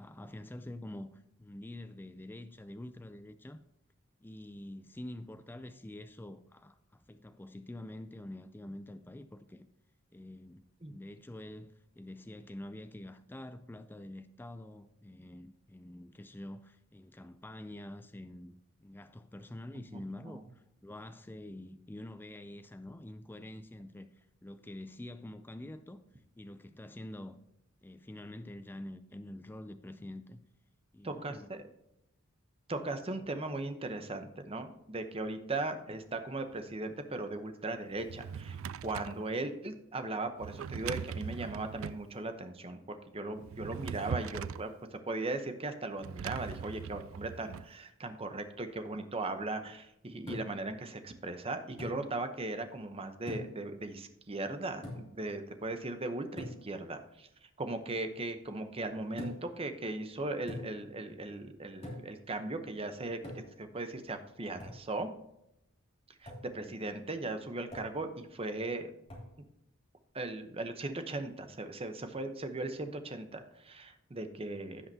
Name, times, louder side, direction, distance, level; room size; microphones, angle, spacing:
voice 1, 0.0-3.6 4.2-9.7 10.1-10.6 10.9-26.0 26.4-27.4 27.8-30.4 30.9-31.5 66.6-66.8, left 1 dB, 10° left, 0.4 m, -46 dB
voice 2, 19.9-20.4 31.0-31.6 32.7-38.6 38.8-63.2 63.6-65.1 66.2-68.9 70.1-74.8, right 2 dB, 30° right, 0.9 m, -38 dB
Drawer open or close, 37.9-39.2 40.4-42.0 43.4-44.7 46.0-47.7, right 7 dB, 75° right, 0.3 m, -41 dB
sound 1, 50.3-50.7 51.8-52.0 53.3-53.7 54.8-55.2 56.4-56.7 59.2-59.6 60.5-60.9 61.8-62.2 63.2-63.7 64.6-64.8 66.3-66.5 67.7-68.0 69.1-69.4, left 1 dB, 30° left, 2.9 m, -43 dB
16.0 x 5.7 x 2.8 m
head